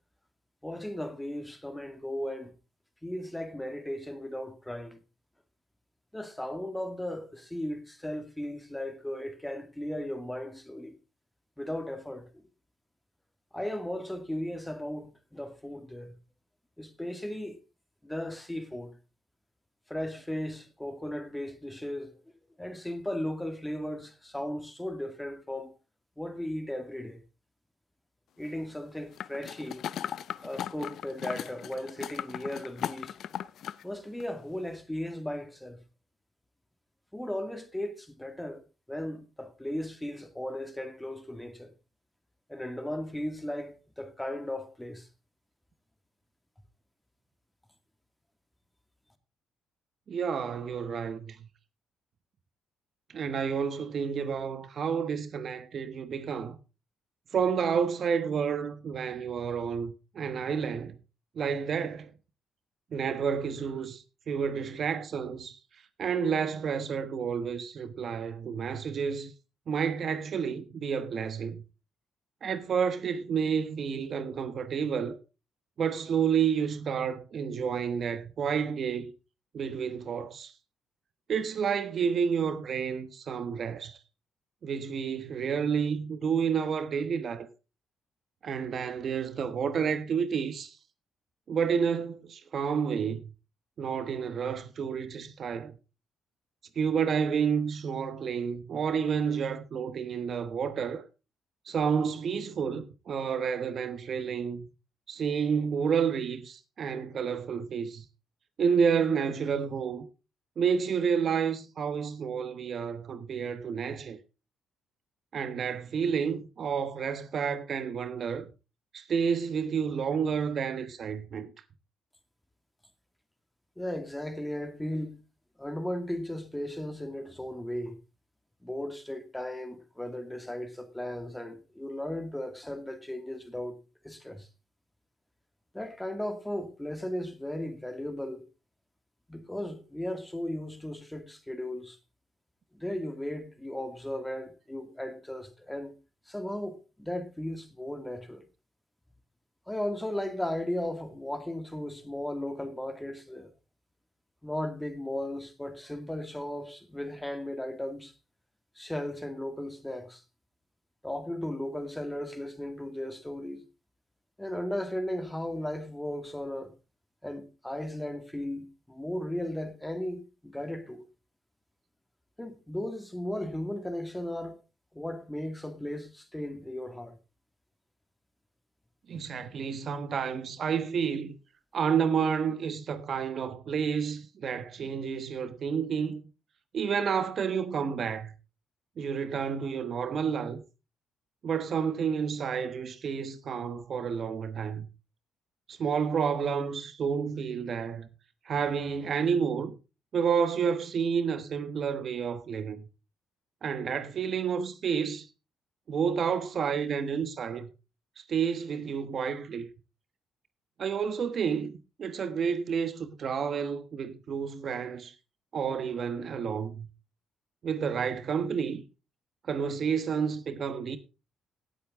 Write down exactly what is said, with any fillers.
Watching the waves come and go and feels like meditation without trying. The sound of the sea itself feels like uh, it can clear your mind slowly without effort. I am also curious about the food there, especially the seafood. Fresh fish, coconut based dishes, and simple local flavors sound so different from what we eat every day. Eating something freshy uh, cooked that uh, while sitting near the beach must be a whole experience by itself. Food always tastes better when the place feels honest and close to nature. And Andaman feels like the kind of place. Yeah, you're right. And I also think about how disconnected you become from the outside world when you are on an island like that. Network issues, fewer distractions, and less pressure to always reply to messages might actually be a blessing. At first, it may feel uncomfortable, but slowly you start enjoying that quiet gap between thoughts. It's like giving your brain some rest, which we rarely do in our daily life. And then there's the water activities, but in a calm way, not in a rush tourist style. Scuba diving, snorkeling, or even just floating in the water sounds peaceful uh, rather than thrilling. Seeing coral reefs and colorful fish in their natural home makes you realize how small we are compared to nature. And that feeling of respect and wonder stays with you longer than excitement. Yeah, exactly. I feel Andaman teaches patience in its own way. Boards take time, weather decides the plans, and you learn to accept the changes without stress. That kind of uh, lesson is very valuable because we are so used to strict schedules. There you wait, you observe, and you adjust, and somehow that feels more natural. I also like the idea of walking through small local markets there. Not big malls, but simple shops with handmade items, shells, and local snacks. Talking to local sellers, listening to their stories, and understanding how life works on a, an island feel more real than any guided tour. And those small human connections are what makes a place stay in your heart. Exactly. Sometimes I feel Andaman is the kind of place that changes your thinking even after you come back. You return to your normal life, but something inside you stays calm for a longer time. Small problems don't feel that heavy anymore because you have seen a simpler way of living. And that feeling of space, both outside and inside, stays with you quietly. I also think it's a great place to travel with close friends or even alone. With the right company, conversations become deep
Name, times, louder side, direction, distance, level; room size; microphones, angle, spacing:
voice 1, 0.6-2.5 3.0-5.0 6.1-10.9 11.6-12.4 13.5-16.1 16.8-17.6 18.0-18.9 19.9-22.1 22.6-25.7 26.2-27.2 28.4-29.8 30.4-33.2 33.8-35.8 37.1-41.7 42.5-45.1 123.8-125.2 125.6-128.0 128.6-133.8 134.0-134.5 135.7-138.5 139.3-142.0 142.7-146.0 146.3-148.4 149.7-153.5 154.4-158.1 158.8-160.2 161.0-163.6 164.4-166.7 167.2-171.0 172.4-174.6 174.9-177.2 179.1-179.2, left 1 dB, 5° left, 2.0 m, -36 dB
sound 1, 29.2-33.8 34.2-34.3, left 10 dB, 70° left, 0.5 m, -37 dB
voice 2, 50.1-51.4 53.1-56.6 57.3-61.0 61.3-62.1 62.9-65.6 66.0-69.3 69.7-71.6 72.4-75.2 75.8-79.1 79.5-80.5 81.3-84.0 84.6-87.5 88.4-90.8 91.5-93.2 93.8-95.7 96.7-101.0 101.7-104.7 105.1-108.0 108.6-110.1 110.6-114.2 115.3-118.5 118.9-121.5 179.1-181.4 181.7-186.2 186.7-188.3 189.0-190.6 191.4-194.9 195.7-198.1 198.4-199.7 200.1-202.8 203.6-205.3 205.9-207.7 208.2-209.7 210.8-215.1 215.5-216.9 217.6-218.8 219.5-221.0, right 6 dB, 55° right, 1.2 m, -30 dB
17.0 x 8.4 x 3.7 m
cardioid pair, 90°, 0 cm